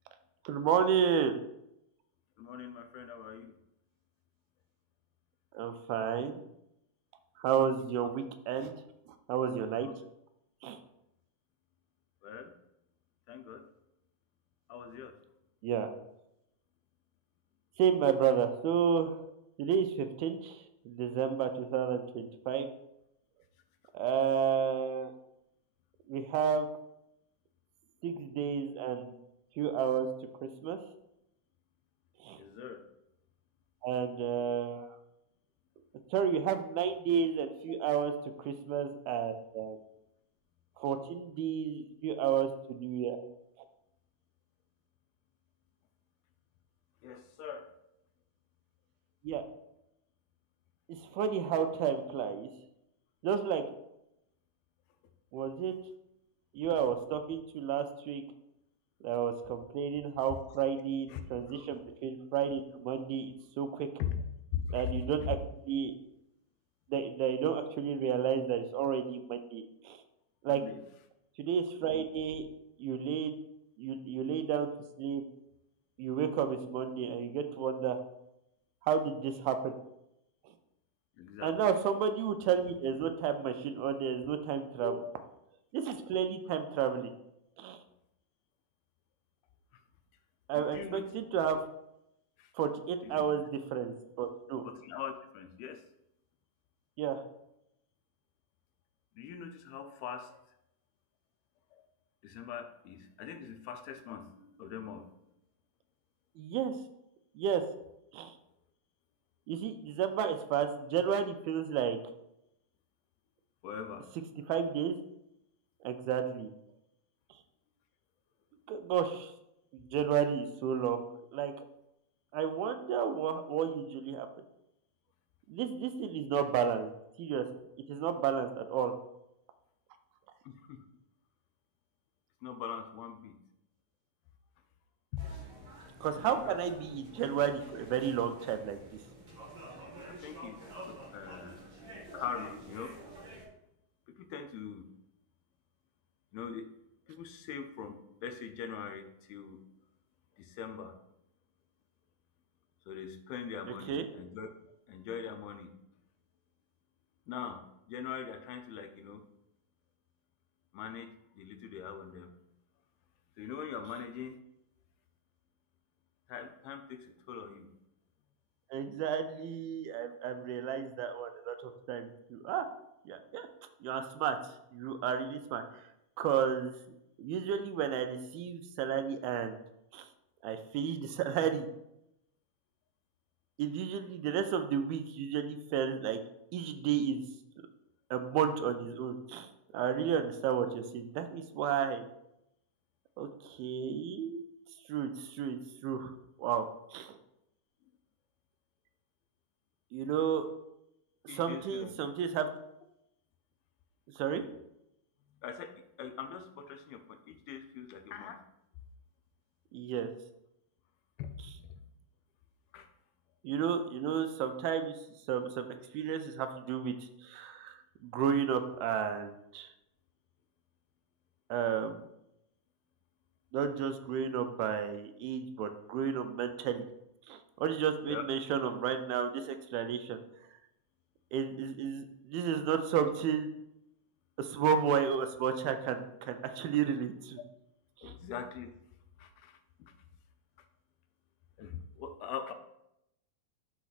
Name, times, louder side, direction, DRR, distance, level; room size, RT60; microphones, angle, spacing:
voice 1, 0.5-1.4 5.5-6.4 7.4-8.8 9.3-9.9 10.6-10.8 15.6-15.9 17.8-19.3 19.6-22.7 23.9-25.1 26.1-26.7 28.0-29.1 29.6-30.1 30.4-30.8 32.2-32.4 33.8-35.0 36.1-38.1 38.5-39.8 40.8-43.2 49.2-49.4 50.9-52.5 53.2-53.6 55.3-55.7 56.5-58.2 59.0-63.9 64.7-65.4 65.7-65.9 66.9-70.0 70.4-70.6 71.4-72.5 72.8-73.3 73.8-74.7 75.0-75.2 76.0-78.0 78.8-79.7 81.4-85.0 85.7-87.1 87.6-87.8 90.5-91.6 92.6-93.4 93.7-94.6 97.0-97.3 106.4-106.7 107.4-107.6 108.1-108.3 109.5-112.0 114.5-115.0 115.8-116.5 118.7-119.3 119.7-121.5 122.3-124.3 125.5-126.9 127.2-127.5 127.9-128.9 136.0-138.8 153.9-154.1 168.7-172.7 173.1-173.5 173.8-174.4 174.7-175.8 176.2-176.7 177.2-179.6 179.9-180.1 180.4-181.7 183.6-186.2 186.5-187.2 188.1-192.0 193.2-194.4 194.9-196.7 196.9-197.2 199.9-200.4 201.2-202.5 204.2-204.4 209.7-210.1 213.4-215.0 215.3-215.7 215.9-216.9 217.2-219.7 221.5-222.1 223.5-226.8 227.3-230.2 231.3-233.5 234.4-237.4 238.0-238.1, right 8 dB, 85° right, 8 dB, 2.4 m, -32 dB
voice 2, 2.4-3.6 9.8-10.0 12.2-12.5 13.3-13.6 14.7-15.2 32.4-32.8 42.2-42.3 47.0-47.7 61.1-61.7 64.0-64.2 64.5-64.9 65.2-65.3 70.5-70.8 81.2-81.6 84.8-85.1 89.7-89.8 90.5-91.0 92.4-92.5 93.0-93.2 94.6-95.8 99.2-100.4 101.7-101.9 102.2-105.1 113.6-114.1 130.4-130.9 132.4-133.4 135.1-135.5 136.2-136.6 137.4-137.5 140.1-141.6 142.1-143.0 144.1-144.9 146.3-146.7 147.1-149.6 150.4-151.0 152.9-154.5 154.9-155.7 157.3-157.6 157.9-159.2 160.7-162.3 163.4-164.4 166.3-167.7 201.3-201.9 205.4-205.7 206.0-208.4 211.2-211.8 212.7-212.9 228.0-228.2 238.0-238.7 239.2-239.9 241.6-242.5, left 8 dB, 85° left, 7 dB, 2.5 m, -42 dB
sound 1, 135.2-143.4, right 1 dB, 50° right, 1.4 m, -49 dB
11.5 x 4.1 x 2.4 m, 0.82 s
omnidirectional pair, 4.3 m